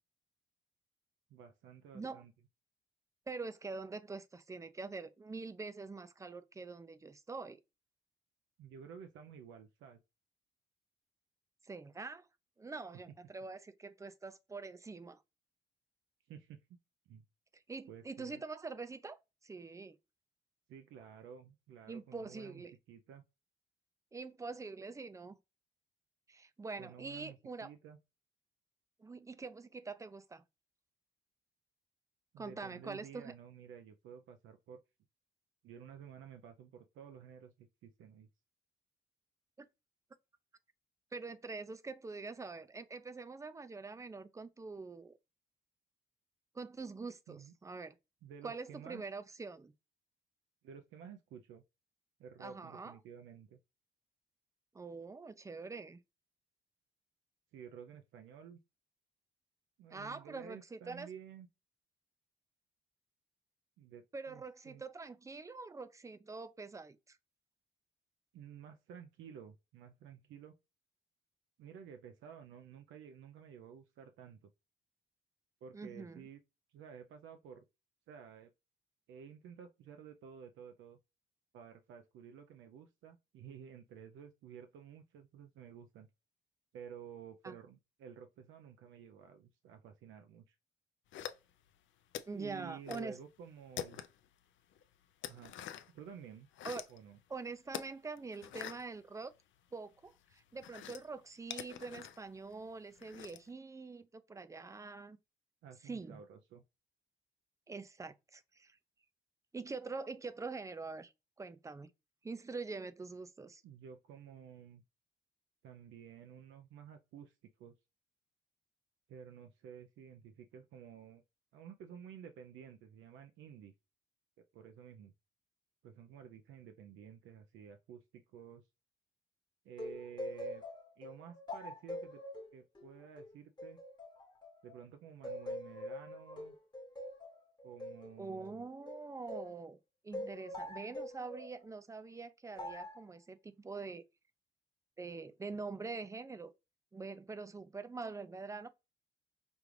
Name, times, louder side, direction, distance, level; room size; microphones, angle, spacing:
voice 1, 1.3-2.3 8.6-10.0 16.3-16.6 17.1-17.3 17.9-18.4 20.7-23.2 26.8-28.0 32.3-34.8 35.6-38.3 47.3-47.5 48.2-49.0 50.6-51.6 52.2-53.6 57.5-58.6 59.8-61.5 63.8-64.8 68.3-70.5 71.6-74.5 75.6-76.4 76.7-77.6 78.1-78.5 79.1-81.0 81.5-86.1 86.7-90.6 92.3-94.0 95.3-95.5 95.9-96.5 96.9-97.2 105.6-106.6 113.6-114.8 115.6-117.7 119.1-121.2 121.5-123.7 124.5-125.1 125.8-128.7 129.6-130.6 131.0-132.2 132.5-133.8 134.6-136.6 137.6-138.6, right 8 dB, 80° right, 0.5 m, -52 dB
voice 2, 1.9-2.2 3.3-7.6 11.6-12.3 12.6-15.2 17.5-20.0 21.9-22.7 24.1-25.4 26.3-27.7 29.0-30.4 32.4-33.3 39.6-39.7 41.1-45.2 46.5-48.0 48.4-49.7 52.4-53.0 54.7-56.0 59.9-61.1 64.1-67.2 75.7-76.3 87.4-87.5 92.3-93.1 96.6-96.8 97.3-99.3 99.7-105.2 105.8-106.2 107.7-108.8 109.5-111.1 111.4-111.9 112.2-113.6 138.2-139.8 140.0-144.0 145.0-146.5 146.9-148.7, right 4 dB, 15° right, 0.4 m, -45 dB
sound 1, 91.1-91.8 92.1-93.1 93.4-94.3 94.7-96.0 96.4-97.0 97.7-99.7 100.0-103.5, left 10 dB, 75° left, 0.5 m, -46 dB
sound 2, 129.8-134.8 135.2-139.6 140.1-141.6 142.6-143.0, left 1 dB, 20° left, 1.0 m, -44 dB
5.1 x 2.4 x 3.1 m
cardioid pair, 90°, 20 cm